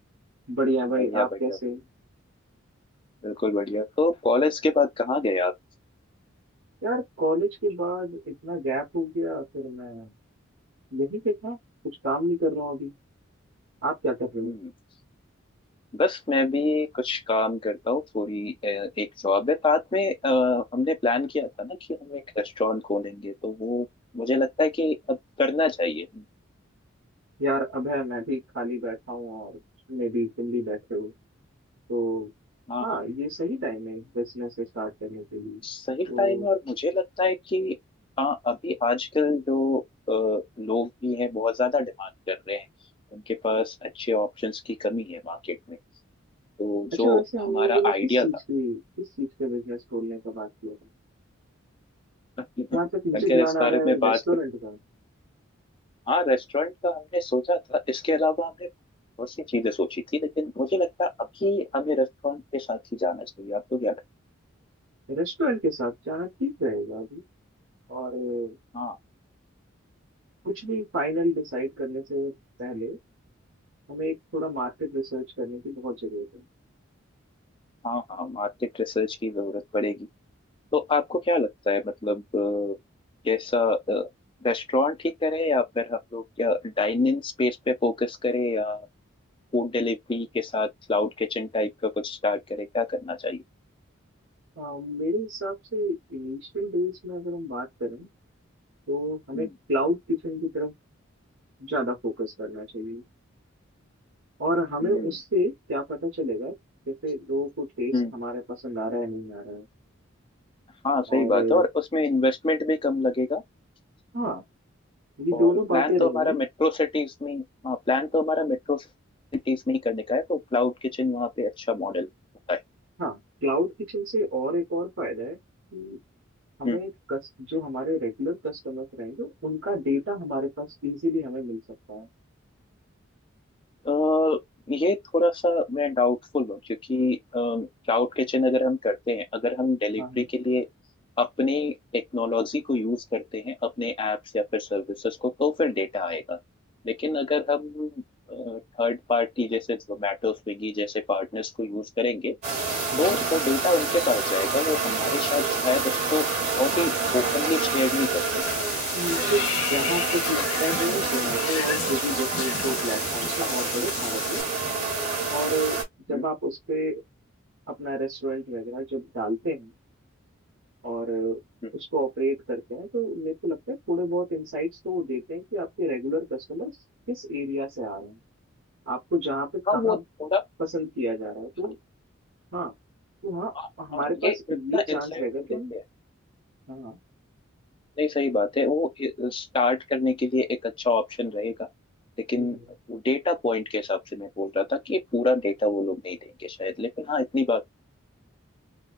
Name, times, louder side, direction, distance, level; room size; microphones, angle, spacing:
voice 1, 0.5-1.8 6.8-10.1 10.9-11.6 12.0-12.9 13.8-14.5 27.4-29.6 29.9-31.1 31.9-32.3 32.8-35.6 36.1-36.5 47.0-50.8 52.7-54.8 65.1-67.2 67.9-68.6 70.4-72.3 72.6-73.0 73.9-76.4 94.5-98.1 98.9-100.7 101.6-103.0 104.4-106.5 106.9-109.6 111.1-111.6 114.1-114.4 115.2-116.4 123.0-125.4 125.7-126.0 126.6-131.6 131.9-132.1 140.0-140.3 152.9-153.3 158.9-159.4 159.7-164.4 165.3-165.8 166.1-167.0 167.7-169.7 170.8-171.4 171.7-176.7 177.1-178.2 178.9-180.0 180.7-181.7 182.5-182.7 183.2-185.7 186.7-187.0 192.4-192.6, equal, 75° right, 1.5 m, -29 dB
voice 2, 1.0-1.6 3.2-5.5 14.4-14.7 15.9-23.9 24.1-26.2 32.7-33.0 35.6-37.8 38.2-42.6 43.1-45.8 46.6-48.3 52.6-52.8 53.1-54.2 56.1-58.7 59.2-64.0 68.7-69.0 77.8-80.1 80.7-82.8 83.2-84.1 84.4-88.9 89.5-93.4 99.3-99.5 104.8-105.1 107.9-108.1 110.8-113.4 115.3-118.8 119.3-122.1 122.5-122.6 126.6-126.8 133.8-134.4 134.7-136.6 136.9-140.7 141.2-146.4 146.8-147.9 148.3-152.3 153.0-156.3 156.5-158.5 166.1-166.2 171.6-171.7 179.7-180.4 183.6-185.8 188.0-191.7 192.3-192.6 192.9-197.6, left 2 dB, 25° left, 0.5 m, -26 dB
sound 1, 152.4-165.8, right 4 dB, 35° right, 1.5 m, -27 dB
Water / Bathtub (filling or washing), 158.4-164.4, left 8 dB, 90° left, 0.6 m, -32 dB
3.4 x 2.2 x 2.5 m
head